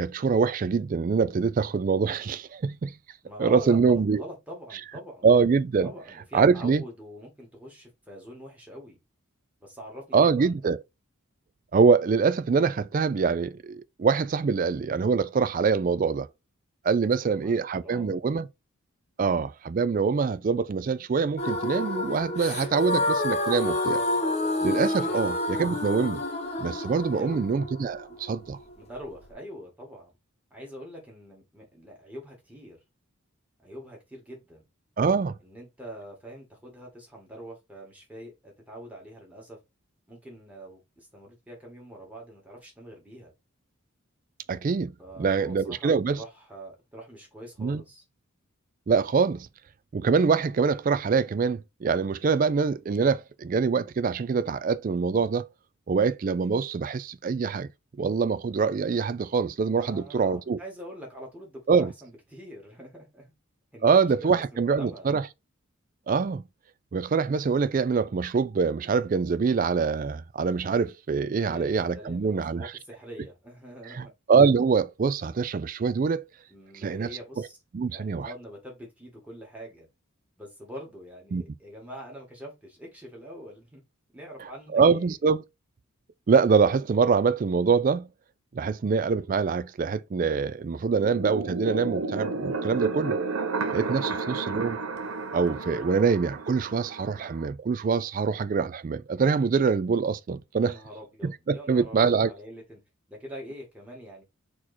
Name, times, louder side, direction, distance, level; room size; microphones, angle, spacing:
voice 1, 0.0-2.9 3.4-4.2 5.2-5.9 6.3-6.8 10.1-10.8 11.7-16.3 16.8-18.5 19.2-24.0 24.6-26.2 26.6-28.6 35.0-35.3 44.5-44.9 45.2-46.2 47.6-47.8 48.9-49.5 49.9-55.5 55.9-57.7 58.0-60.6 61.7-61.9 63.8-65.2 66.1-66.4 66.9-72.7 73.9-76.2 76.8-77.5 77.7-78.3 81.3-81.4 84.7-85.4 86.3-88.1 88.5-93.2 93.7-94.8 95.3-100.7 101.2-102.3, right 5 dB, 40° right, 0.3 m, -24 dB
voice 2, 3.2-5.3 5.8-9.0 9.6-10.5 17.2-18.1 25.1-25.2 27.1-27.4 28.7-30.1 30.5-32.8 33.6-34.6 35.4-39.6 40.1-43.3 45.0-48.0 59.7-63.3 63.7-63.9 64.2-65.1 71.4-74.1 76.5-77.5 77.9-79.9 80.4-83.8 84.1-85.1 94.0-94.2 100.6-102.8 103.1-104.2, right 1 dB, 5° right, 1.7 m, -44 dB
sound 1, 21.4-29.3, left 2 dB, 30° left, 0.9 m, -29 dB
sound 2, 90.9-97.5, right 4 dB, 80° right, 0.9 m, -32 dB
4.3 x 3.0 x 4.1 m
head